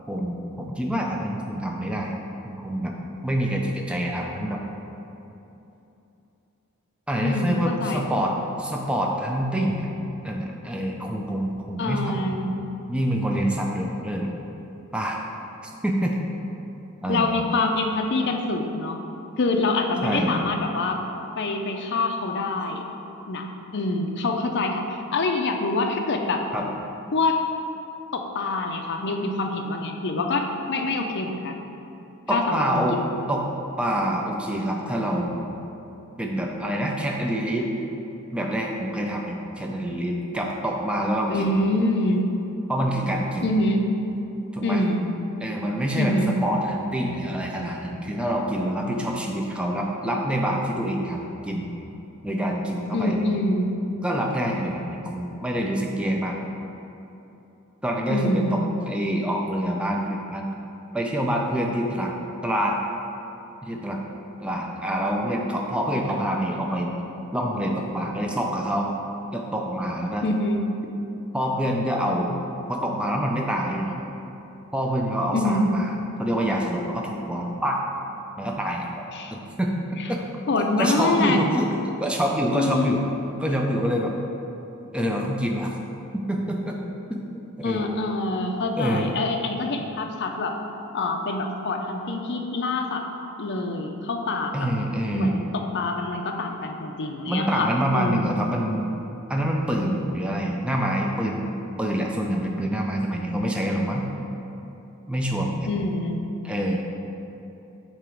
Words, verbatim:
ผมผมคิดว่ามันคงทำไม่ได้คงแบบไม่มีกระจิตกระใจทำมันแบบอะไรนะเรียกว่าสปอร์ตสปอร์ตฮันติ้งนั่นแหละเออคงคงคงไม่ทำยิ่งเป็นคนเรียนซันอยู่เลยป่ะเรามีความเอมพัตตี้กันสูงเนาะคือเราอาจจะไม่ได้สามารถแบบว่าไปไปฆ่าเขาได้นะอืมเขาเข้าใจค่ะอะไรอย่างอยากรู้ว่าถ้าเกิดแบบพวกตกปลาเนี่ยค่ะมิวมีความเห็นว่าไงหรือว่าก็ไม่ไม่โอเคเหมือนกันตกปลาตกปลาโอเคครับถ้าเราเป็นแบบอะไรนะแคทอะดรีนาลีนแบบแรกผมเคยทำอยู่แคทอะดรีนาลีนกับตกมาแล้วเรากินเพราะมันคือการกินถูกไหมเออมันไม่ใช่แบบสปอร์ตฮันติ้งหรืออะไรขนาดนั้นคือถ้าเรากินเรารับผิดชอบชีวิตเขารับรับในบาปที่ตัวเองทำกินโดยการกินเข้าไปก็รับได้เลยไม่ได้รู้สึกแย่มากตอนนั้นก็คือเป็นตกไปออกเรือบ้านบ้านไปเที่ยวบ้านเพื่อนที่ตราดตราดไม่ใช่ตราดตราดอ่าเราเพื่อนเขาเพราะเพื่อนเขาพาเมย์ออกไปล่องทะเลตกปลาเลยส่องกับเขาก็ตกมาแล้วก็พอเพื่อนก็เอาพอตกมาแล้วมันไม่ตายพ่อเพื่อนเขาเอาสารมาเขาเรียกว่ายาสลบแล้วก็ถูกวางปักแล้วก็ตายโหดมากก็ช็อกอยู่ก็ช็อกอยู่ก็ช็อกอยู่ก็ช็อกอยู่ก็เลยแบบเออเราต้องกินว่ะเออเออเข้าใจเออแอนก็เห็นภาพชัดแบบเออเป็นแบบสปอร์ตฮันติ้งที่ล่าสัตว์เลยเข้าป่าเหมือนตกปลามันมันก็ต่างกันจริงๆมันต่างกันประมาณหนึ่งครับมันอันนั้นมันปืนหรืออะไรหน้าไม้ปืนปืนแหละส่วนหนึ่งเป็นปืนหน้าไม้สมัยนี้เขาไม่ใช้กันหรอกมั้งไม่ชัวร์เออ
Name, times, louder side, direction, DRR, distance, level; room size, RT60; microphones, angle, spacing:
voice 1, 0.1-2.1 2.4-2.9 3.2-4.6 7.1-8.3 8.6-9.9 10.2-12.4 12.9-14.3 14.9-15.2 15.6-16.1 17.0-17.4 20.0-20.4 26.5-26.7 32.3-33.0 33.3-33.4 33.8-35.4 36.2-37.7 38.3-41.5 42.7-43.5 44.5-44.8 45.4-51.7 52.2-53.4 54.0-56.4 57.8-58.6 58.9-60.5 60.9-62.8 63.6-64.0 64.4-66.9 67.3-68.9 69.3-70.3 71.3-72.4 72.7-74.0 74.7-75.9 76.2-77.8 78.4-79.0 79.3-79.7 80.1-80.2 80.8-81.7 82.0-83.0 83.4-84.1 84.9-85.7 86.3-86.8 87.6-87.9 88.8-89.1 94.5-95.4 97.3-98.9 99.3-101.4 101.8-104.1 105.1-105.7 106.4-106.8, equal, 5° right, -1 dB, 0.4 m, -26 dB
voice 2, 7.2-8.0 11.8-12.6 17.1-19.0 19.4-21.0 21.4-22.8 23.3-23.4 23.7-26.4 27.1-27.4 28.1-31.6 32.3-33.1 41.3-42.2 43.4-43.8 44.6-45.0 46.0-46.3 52.9-53.7 58.1-58.6 70.2-70.6 75.3-75.7 79.1-79.3 80.5-81.4 82.5-83.0 87.6-90.6 90.9-93.1 93.4-94.5 95.2-98.2 105.7-106.2, left 2 dB, 55° left, 3 dB, 0.5 m, -25 dB
7.6 x 3.0 x 5.0 m, 2.9 s
head